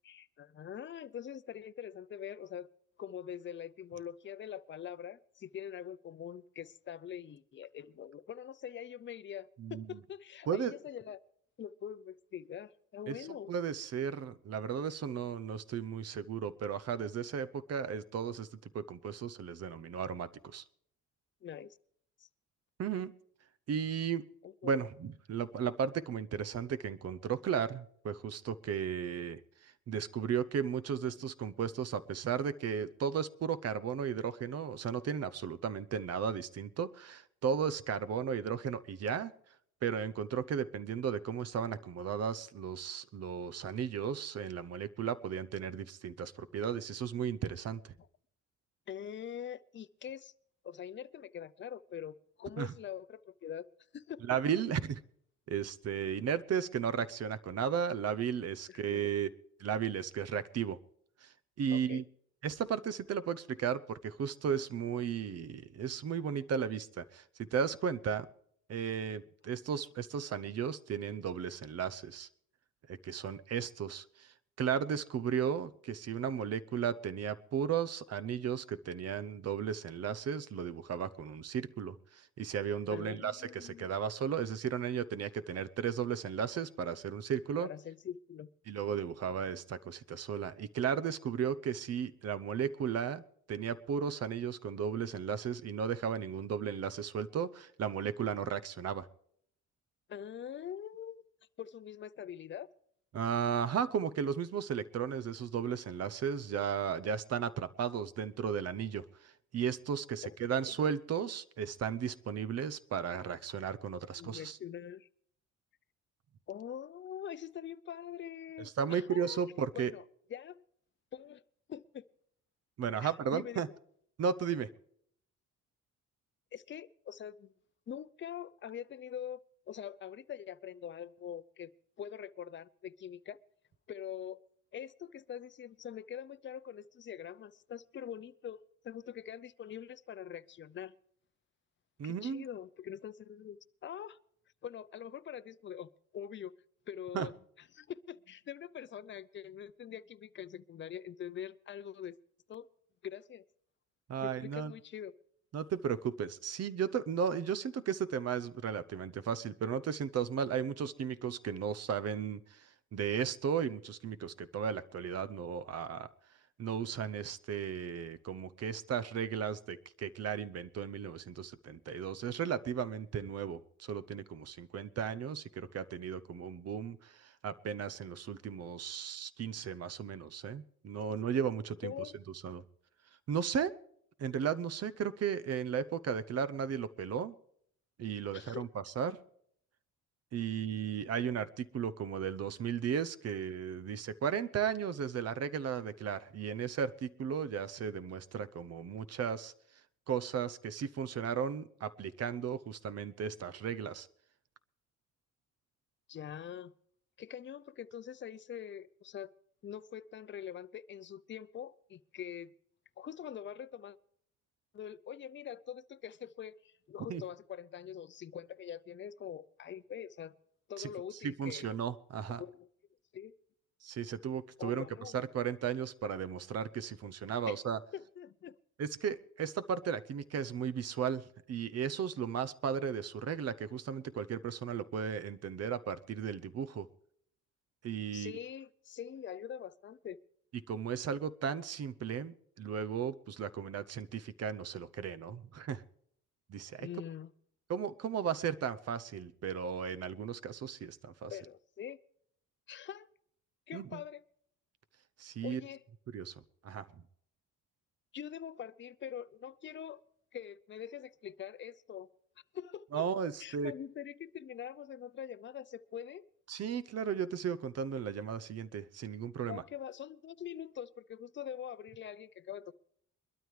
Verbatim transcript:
Ah, entonces estaría interesante ver, o sea, como desde la etimología de la palabra, si tienen algo en común que es estable y, y el, bueno, no sé, ahí yo me iría. Mm, Ahí puede, eso ya la- lo puedo investigar. Está eso bueno. puede ser, la verdad eso no, no estoy muy seguro, pero ajá, desde esa época es, todos este tipo de compuestos se les denominó aromáticos. Nice. Ujú. Y Ujú. bueno, la, la parte como interesante que encontró Clark fue justo que descubrió que muchos de estos compuestos, a pesar de que todo es puro carbono e hidrógeno, o sea, no tienen absolutamente nada distinto, todo es carbono, hidrógeno y ya, pero encontró que dependiendo de cómo estaban acomodadas los, los anillos en la molécula, podían tener distintas propiedades, y eso es muy interesante. Ah, ¿y qué es? O sea, inerte me queda claro, pero ¿cómo es la otra propiedad? Lábil, este, inerte es que no reacciona con nada, lábil es Ajá. que, lábil es que es reactivo. Ok. Y esta parte sí te la puedo explicar porque justo es muy, es muy bonita a la vista. Si te das cuenta, eh, estos, estos anillos tienen dobles enlaces, eh, que son estos. Clark descubrió que si una molécula tenía puros anillos que tenían dobles enlaces, lo dibujaba con un círculo. Y si había un doble enlace que se Ah, quedaba solo, es decir, un anillo tenía que tener tres dobles enlaces para hacer un para círculo hacer círculo. y luego dibujaba esta cosita sola. Y Clark descubrió que si la molécula tenía puros anillos con dobles enlaces y no dejaba ningún doble enlace suelto, la molécula no reaccionaba. Ah, por su misma estabilidad. Ajá, como que los mismos electrones de esos dobles enlaces ya, ya están atrapados dentro del anillo y estos que se Ok. quedan sueltos están disponibles para reaccionar con otras cosas. Reaccionar. Oh, eso está bien padre. Está muy curioso Bueno, porque, ya. bueno, ajá, perdón. Dime, dime. No, tú dime. Es que, o sea, nunca había tenido, o sea, ahorita ya aprendo algo que puedo recordar de química, pero esto que estás diciendo, o sea, me queda muy claro con estos diagramas, está súper bonito, o sea, justo que quedan disponibles para reaccionar. Qué Ujú. chido, porque no están cerrados. Ah, bueno, a lo mejor para ti es como de, oh, obvio, pero de una persona que no entendía química en secundaria, entender algo de esto, gracias, lo Ay, explicas no, muy chido. no te preocupes. Sí, yo, te- no, yo siento que este tema es relativamente fácil, pero no te sientas mal. Hay muchos químicos que no saben de esto y muchos químicos que todavía en la actualidad no, ah, no usan este, como que estas reglas de que que Clark inventó en mil novecientos setenta y dos. Es relativamente nuevo, solo tiene como cincuenta años y creo que ha tenido como un boom apenas en los últimos quince más o menos, ¿eh? No, no lleva mucho tiempo Oh, siendo usado. No sé, en realidad no sé, creo que en la época de Clark nadie lo peló y lo dejaron pasar. Y hay un artículo como del dos mil diez que dice cuarenta años desde la regla de Clark. Y en ese artículo ya se demuestra como muchas cosas que sí funcionaron aplicando justamente estas reglas. ya. Qué cañón, porque entonces ahí se, o sea, no fue tan relevante en su tiempo y que justo cuando vas retomando el, oye, mira, todo esto que hace fue justo hace cuarenta años o cincuenta que ya tienes, como, ay, ve, o sea, todo Sí, lo sí útil que, funcionó. que Ajá. puede ser, ¿sí? Sí, se tuvo, que- Oh, tuvieron que wow. pasar cuarenta años para demostrar que sí funcionaba. O sea, es que esta parte de la química es muy visual y eso es lo más padre de su regla, que justamente cualquier persona lo puede entender a partir del dibujo. Y, Sí, sí, ayuda bastante. y como es algo tan simple, luego pues la comunidad científica no se lo cree, ¿no? Dice, ay, ¿cómo, Mm, cómo, cómo va a ser tan fácil? Pero en algunos casos sí es tan fácil. pero sí, qué Ujú. padre. Sí, es Oye, muy curioso. Ajá. yo debo partir, pero no quiero que me dejes de explicar esto. No, Me este, gustaría que termináramos en otra llamada. ¿Se puede? sí, claro, yo te sigo contando en la llamada siguiente, sin ningún Va problema. que va. Son dos minutos porque justo debo abrirle a alguien que acaba de tocar.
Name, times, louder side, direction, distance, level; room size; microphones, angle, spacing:
voice 1, 0.0-2.7 3.0-11.2 11.6-13.5 21.4-21.8 22.2-22.3 24.4-24.8 31.0-31.2 48.9-50.3 50.6-53.7 53.9-54.4 58.7-59.0 61.7-62.0 82.9-83.9 87.6-88.5 100.1-101.2 101.6-102.7 110.2-110.7 114.1-115.1 116.5-119.4 119.7-120.0 120.3-120.6 121.1-121.4 121.7-122.0 123.0-123.7 126.5-127.5 127.9-129.4 129.7-131.7 132.0-133.4 133.9-134.4 134.7-140.9 142.0-144.2 144.6-146.5 146.9-147.4 147.7-152.2 152.5-152.7 153.0-153.4 154.2-155.2 181.8-182.1 188.3-188.7 206.1-206.7 207.2-209.3 209.6-212.5 213.0-214.0 214.7-220.3 220.7-221.8 222.4-222.7 223.1-223.3 224.6-225.2 227.5-227.6 227.9-228.6 238.1-240.2 246.8-247.3 251.3-252.0 252.7-253.1 253.7-254.2 255.4-255.8 258.1-260.0 260.3-262.1 262.5-263.1 263.4-266.2 269.5-272.7, left 9 dB, 40° left, 0.6 m, -44 dB
voice 2, 13.5-18.5 18.7-20.6 22.8-23.1 23.7-24.2 24.6-39.3 39.8-47.9 52.6-52.7 54.3-55.0 55.5-59.3 59.6-60.8 61.2-61.3 61.6-62.0 62.4-68.3 68.7-72.3 72.9-87.7 88.7-93.2 93.5-99.1 103.1-114.6 118.6-119.9 122.8-123.7 124.2-124.7 142.0-142.4 147.1-147.3 154.1-154.7 155.5-166.1 166.6-181.9 182.4-182.6 183.3-183.7 184.2-187.3 188.0-189.2 190.3-199.5 200.1-204.1 217.1-217.2 220.8-220.9 221.2-222.4 223.8-224.9 225.1-227.8 228.8-236.9 237.8-238.3 240.7-245.8 246.5-246.9 247.7-251.3 253.7-254.0 255.2-255.6 256.1-256.3 256.6-256.8 262.9-263.7 266.5-269.6, right 7 dB, 55° right, 0.8 m, -35 dB
22.0 x 12.5 x 3.3 m
cardioid pair, 90°, 30 cm